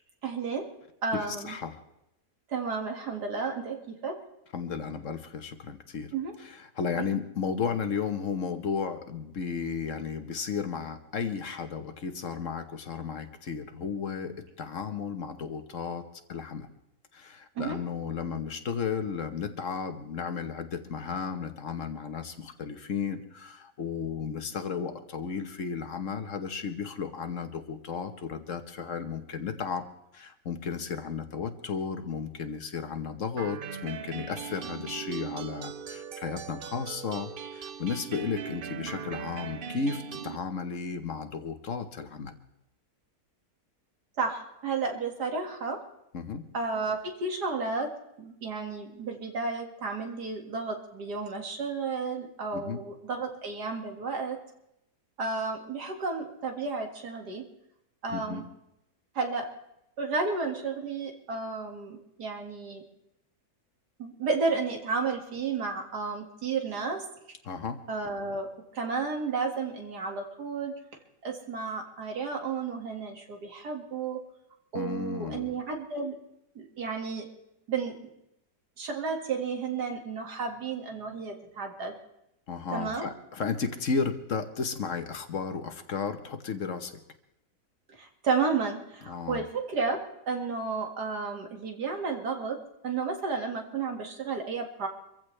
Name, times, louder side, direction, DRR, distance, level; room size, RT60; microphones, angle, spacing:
voice 1, 0.2-0.7 1.0-1.6 2.5-4.1 6.1-6.3 7.0-7.1 17.6-17.8 44.2-45.8 46.5-47.9 48.2-54.4 55.2-57.4 58.0-58.4 59.1-59.5 60.0-62.8 64.0-67.0 67.9-68.5 68.7-70.7 71.2-74.2 74.7-76.1 76.6-77.3 77.7-77.9 78.8-81.9 82.7-83.1 87.9-90.0 90.3-92.6 92.8-94.9, right 4 dB, 85° right, 3 dB, 2.6 m, -32 dB
voice 2, 1.1-1.8 4.5-16.0 16.3-16.7 17.1-29.8 30.1-42.4 46.1-46.4 52.5-52.8 58.1-58.4 67.4-67.8 74.7-75.5 82.5-86.9 89.1-89.4, left 6 dB, 55° left, 8 dB, 1.4 m, -34 dB
sound 1, 33.4-40.4, right 7 dB, 65° right, 0.5 m, -39 dB
25.0 x 15.0 x 3.3 m, 0.82 s
omnidirectional pair, 1.7 m